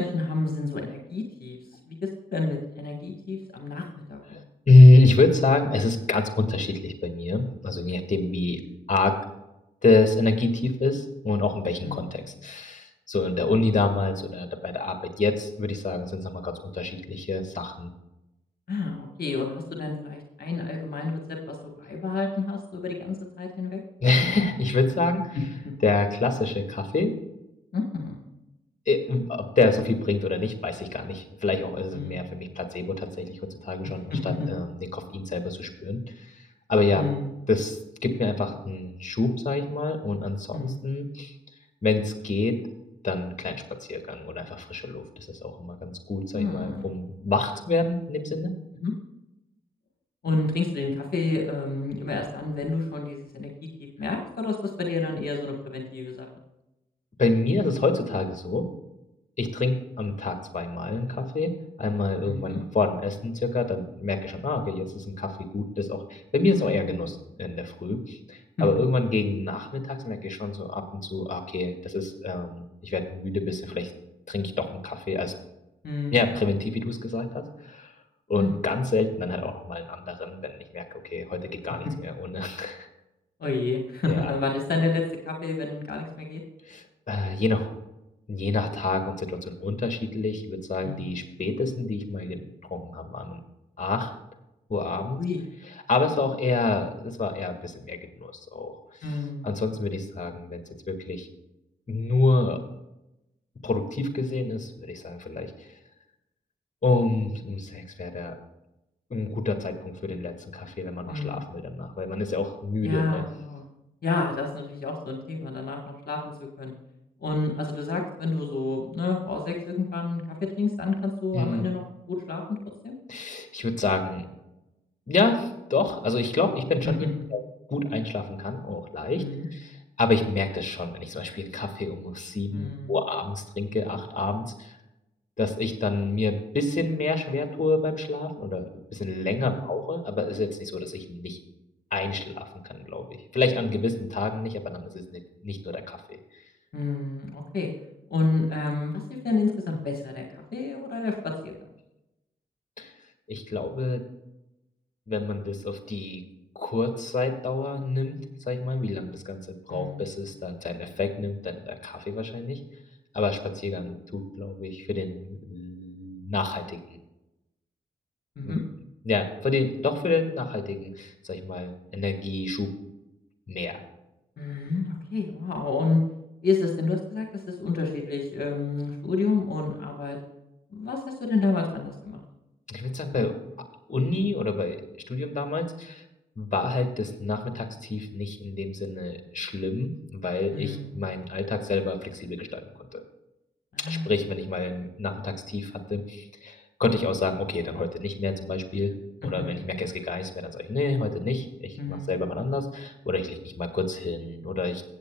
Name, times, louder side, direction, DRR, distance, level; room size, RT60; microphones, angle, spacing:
voice 1, 0.0-1.6 1.9-4.4 11.8-12.1 18.7-23.8 25.3-25.4 27.7-28.2 31.9-32.2 33.8-34.5 36.9-37.3 40.5-40.9 46.3-46.9 48.7-48.9 50.2-53.5 53.8-56.3 62.2-62.6 66.6-66.8 75.8-76.2 78.4-78.5 83.4-86.4 90.8-91.2 95.2-95.4 99.0-99.6 111.1-111.4 112.8-113.7 114.0-116.7 117.2-121.8 122.1-122.6 122.8-122.9 126.8-126.9 129.2-129.5 132.5-133.0 139.4-139.6 146.7-147.7 148.1-151.5 159.7-160.0 168.4-168.6 174.4-176.0 176.4-180.2 180.7-182.2 190.5-190.9 193.7-194.1 201.8-202.1, left 3 dB, 65° left, 2 dB, 1.7 m, -29 dB
voice 2, 4.7-8.6 8.9-9.2 9.8-17.9 24.0-25.4 25.8-27.2 28.9-37.0 37.5-41.4 41.8-42.6 43.0-48.5 57.2-58.7 59.4-61.5 61.8-73.9 74.3-75.3 76.1-77.9 78.3-82.9 84.1-84.3 86.7-87.7 88.3-93.4 93.8-94.1 94.7-95.2 95.6-99.1 99.4-100.6 100.9-101.3 101.9-102.6 103.6-105.7 106.8-108.4 109.1-113.3 121.3-121.7 123.1-124.2 125.1-127.4 127.7-134.8 135.4-141.4 141.9-146.4 152.8-152.9 153.3-154.0 155.1-156.2 156.6-158.2 158.5-162.6 163.1-166.8 168.4-168.6 169.0-172.7 173.5-173.8 182.7-183.4 183.9-184.8 185.1-186.0 186.4-192.6 192.9-193.0 193.8-198.9 199.2-204.8, left 3 dB, 45° left, 6 dB, 2.1 m, -27 dB
15.5 x 8.4 x 2.4 m, 0.91 s
cardioid pair, 45°, 17 cm